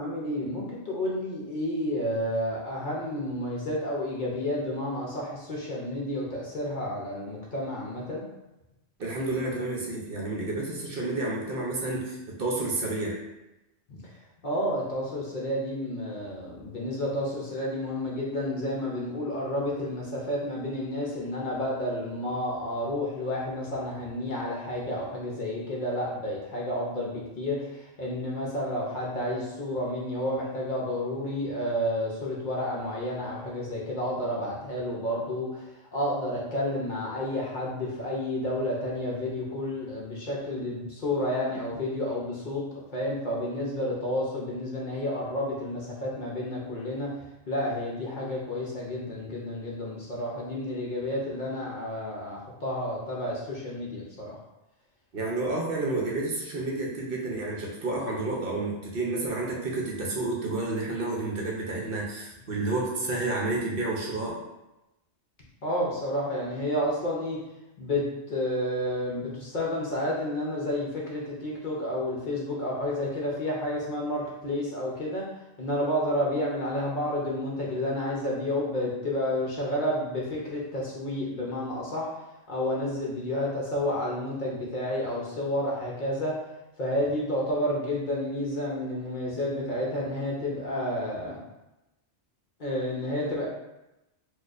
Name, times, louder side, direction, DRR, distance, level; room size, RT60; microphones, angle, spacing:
voice 1, 0.0-8.2 13.9-14.0 14.4-35.6 35.9-47.1 47.5-54.4 65.6-67.4 67.8-75.2 75.6-82.1 82.5-86.4 86.8-91.4 92.6-93.5, left 1 dB, 50° left, -4 dB, 0.7 m, -30 dB
voice 2, 9.0-13.2 55.1-64.4, right 2 dB, 60° right, -2 dB, 0.7 m, -30 dB
4.1 x 2.3 x 2.4 m, 0.95 s
omnidirectional pair, 1.2 m